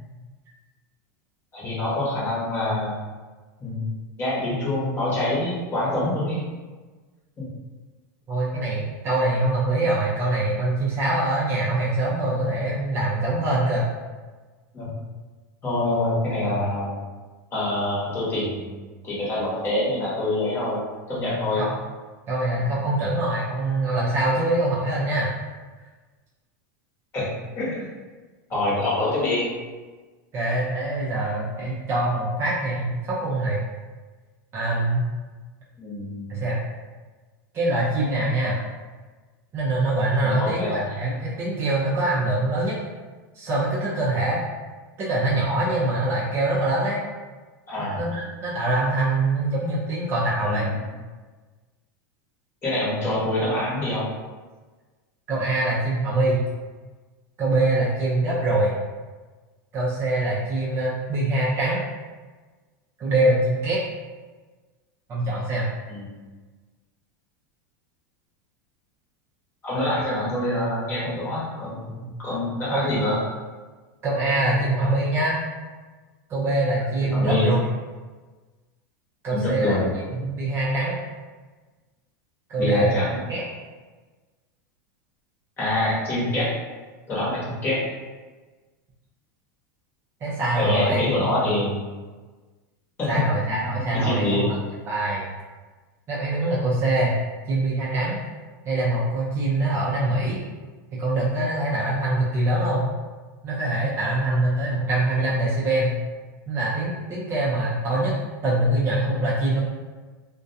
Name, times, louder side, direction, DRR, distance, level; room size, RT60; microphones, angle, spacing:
voice 1, 1.5-2.9 3.6-3.9 4.2-6.4 7.4-7.5 14.7-14.9 15.6-16.9 17.5-18.6 19.0-21.6 27.1-27.8 28.5-29.5 35.8-36.2 40.2-40.8 47.7-48.0 50.4-50.7 52.6-54.1 65.9-66.1 69.6-72.0 72.2-73.2 77.1-77.5 79.3-79.9 82.6-83.2 85.6-86.5 87.1-87.8 90.5-91.8 93.0-93.2 93.6-94.5, left 1 dB, 20° left, -8 dB, 0.9 m, -25 dB
voice 2, 8.3-13.9 21.6-21.8 22.3-25.3 30.3-33.6 34.5-35.1 36.3-36.6 37.5-38.6 39.5-42.8 43.3-44.4 45.0-47.0 47.9-50.7 55.3-56.4 57.4-58.7 59.7-61.8 63.0-63.8 65.1-65.7 72.7-72.9 74.0-75.4 76.3-77.6 79.2-79.8 80.1-81.0 82.5-83.0 83.3-83.4 90.2-91.0 93.1-94.6 94.9-95.2 96.1-97.2 97.5-98.2 98.6-100.4 100.9-102.9 103.4-105.9 106.5-108.1 108.4-109.6, right 2 dB, 25° right, -7 dB, 0.5 m, -24 dB
2.3 x 2.1 x 2.6 m, 1.3 s
supercardioid pair, 145°, 10 cm